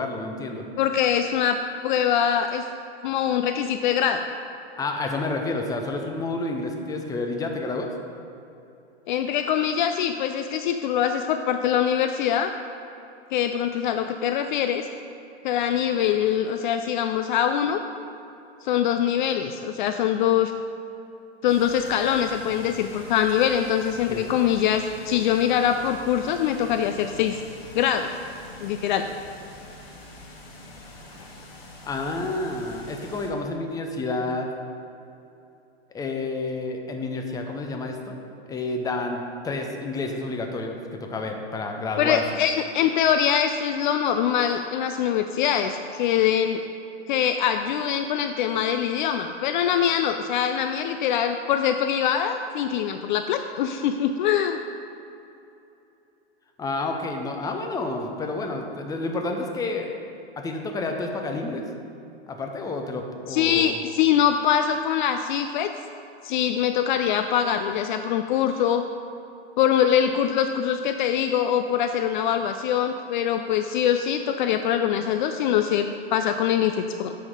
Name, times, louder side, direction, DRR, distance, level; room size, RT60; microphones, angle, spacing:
voice 1, 0.0-0.6 4.8-7.9 24.1-24.3 31.8-34.5 35.9-38.2 38.5-42.2 56.6-59.9 60.4-61.7 62.3-63.8, left 2 dB, 10° left, 3 dB, 0.6 m, -29 dB
voice 2, 0.8-1.6 1.8-2.7 3.0-4.2 9.1-12.5 13.3-14.9 15.4-17.8 18.6-20.5 21.4-27.4 27.7-28.1 28.6-29.0 42.0-46.6 47.1-54.6 63.3-65.7 66.2-68.8 69.6-77.1, left 9 dB, 50° left, 7 dB, 0.4 m, -23 dB
sound 1, 21.5-33.3, left 2 dB, 65° left, 1.9 m, -44 dB
7.6 x 5.6 x 4.9 m, 2.8 s
hypercardioid pair, 125°, 32 cm